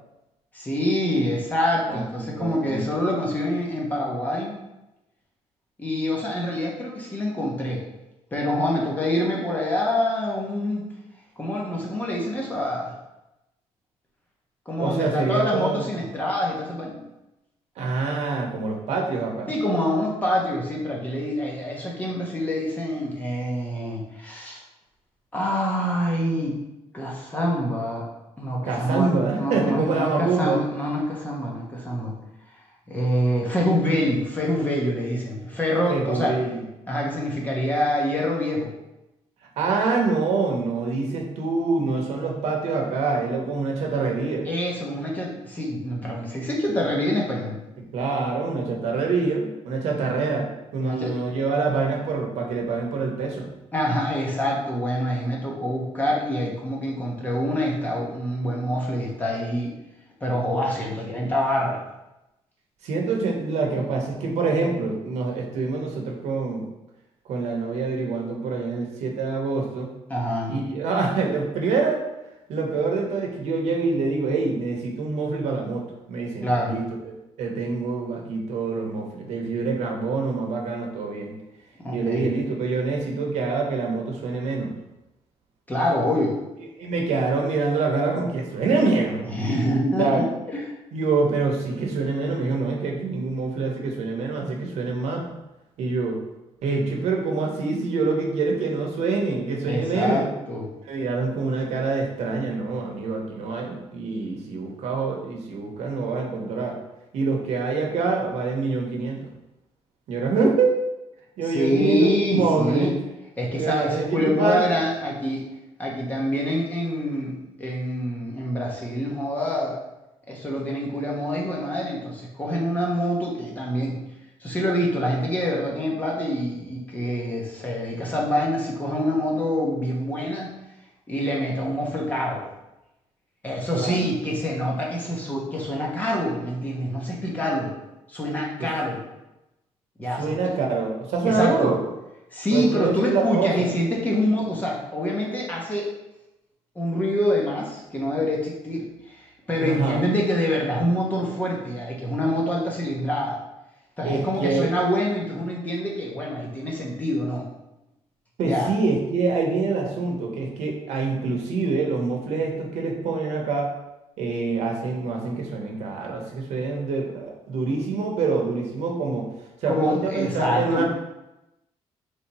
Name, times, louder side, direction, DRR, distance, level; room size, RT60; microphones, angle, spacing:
voice 1, 0.5-4.6 5.8-7.8 8.3-10.9 11.4-12.9 14.7-17.0 19.5-24.6 25.3-26.6 26.9-28.1 28.4-29.1 29.4-32.1 32.9-36.4 36.9-38.7 44.4-47.6 50.8-51.1 53.7-59.7 60.2-61.8 70.1-70.6 76.4-76.7 81.8-82.3 85.7-86.4 89.3-90.3 90.5-90.6 99.7-100.7 111.4-113.0 113.4-115.5 115.8-119.8 120.3-124.0 124.4-130.6 131.1-132.4 133.4-137.7 138.1-139.0 140.0-140.3 141.3-141.7 142.3-145.9 146.8-153.4 154.0-157.5 158.4-158.7 169.7-170.8, equal, 15° left, -2 dB, 0.7 m, -26 dB
voice 2, 1.9-2.9 14.8-15.8 17.8-19.5 28.7-30.6 35.9-36.6 39.6-44.5 47.9-53.5 62.8-66.6 67.3-69.9 70.5-72.0 72.5-81.3 81.9-84.7 86.8-89.3 90.0-90.2 90.9-95.3 95.8-96.2 96.6-100.2 100.9-106.8 107.1-109.2 110.1-110.8 111.4-112.9 113.6-114.7 133.7-134.1 140.1-141.8 142.5-143.7 149.6-150.0 154.0-154.7 158.4-163.7 164.2-169.3 169.6-170.8, right 4 dB, 85° right, 0 dB, 0.8 m, -25 dB
3.2 x 2.8 x 4.1 m, 0.94 s
cardioid pair, 175°, 11 cm